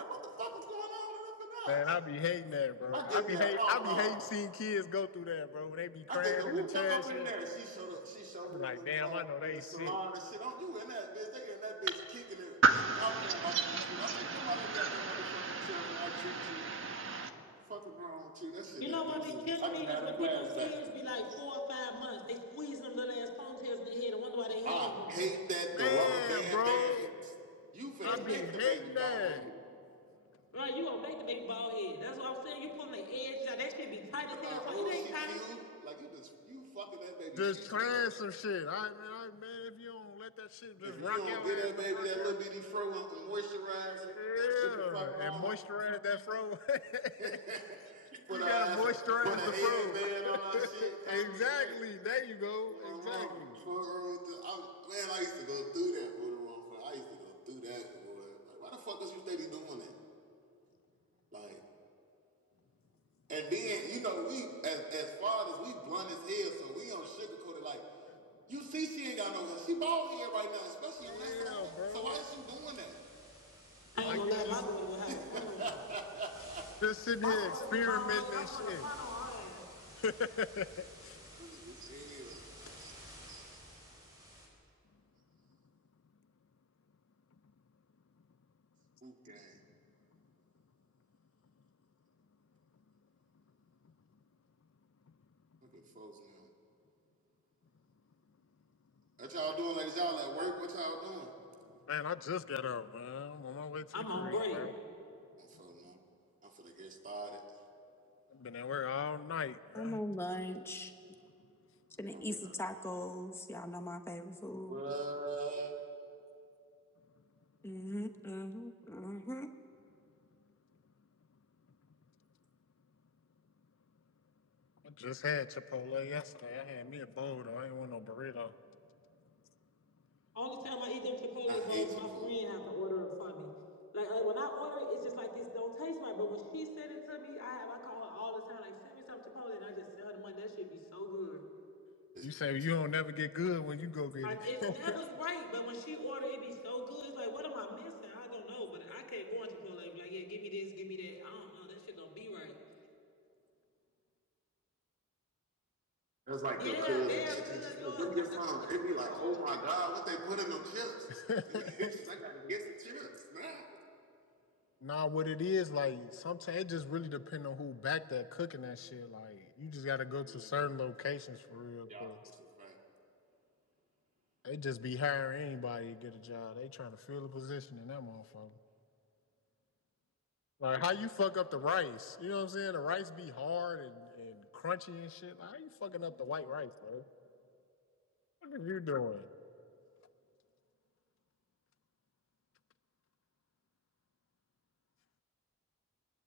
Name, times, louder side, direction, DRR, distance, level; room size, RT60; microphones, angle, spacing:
voice 1, 0.0-1.8 2.9-4.3 6.1-12.6 13.0-16.6 17.7-20.7 24.6-27.1 27.7-29.5 34.3-38.0 40.8-44.2 44.4-45.6 47.2-48.9 49.2-51.7 52.7-59.9 61.3-61.6 63.3-67.8 68.5-73.0 74.0-74.2 75.1-76.6 81.4-82.4 82.8-82.9 83.3-83.6 89.0-89.6 95.7-96.5 99.2-101.3 105.4-106.0 106.4-107.4 112.1-112.4 114.7-115.8 131.5-131.9 132.1-132.4 142.1-142.3 156.3-161.1 161.5-163.7 170.3-170.5 171.9-172.1 172.4-172.8, right 2 dB, 35° right, 2 dB, 2.2 m, -39 dB
voice 2, 1.7-7.3 8.4-10.0 25.8-27.1 28.0-29.5 37.4-42.3 44.2-47.6 48.3-53.6 71.1-72.2 74.1-74.2 74.5-74.6 76.8-78.9 80.0-81.2 89.3-89.4 101.9-104.7 108.3-110.0 124.8-128.5 142.2-145.0 161.3-161.9 164.8-172.2 174.4-178.5 180.6-187.0 188.4-189.3, left 6 dB, 65° left, 15 dB, 0.4 m, -36 dB
voice 3, 12.6-17.3, right 4 dB, 60° right, 5 dB, 1.7 m, -34 dB
voice 4, 18.8-25.1 28.0-28.4 30.5-35.4 73.9-75.8 77.2-79.6 82.0-82.1 82.6-82.8 83.1-83.2 103.9-104.6 130.3-133.5 133.9-141.4 144.2-152.5 156.5-158.3 158.7-159.4, left 2 dB, 80° left, 2 dB, 2.6 m, -39 dB
sound 1, 71.0-84.5, equal, 15° right, 5.0 m, -55 dB
voice 5, 109.7-110.9 112.0-114.8 117.6-119.5, left 1 dB, 10° left, 6 dB, 0.9 m, -41 dB
21.0 x 20.5 x 8.5 m, 2.6 s
head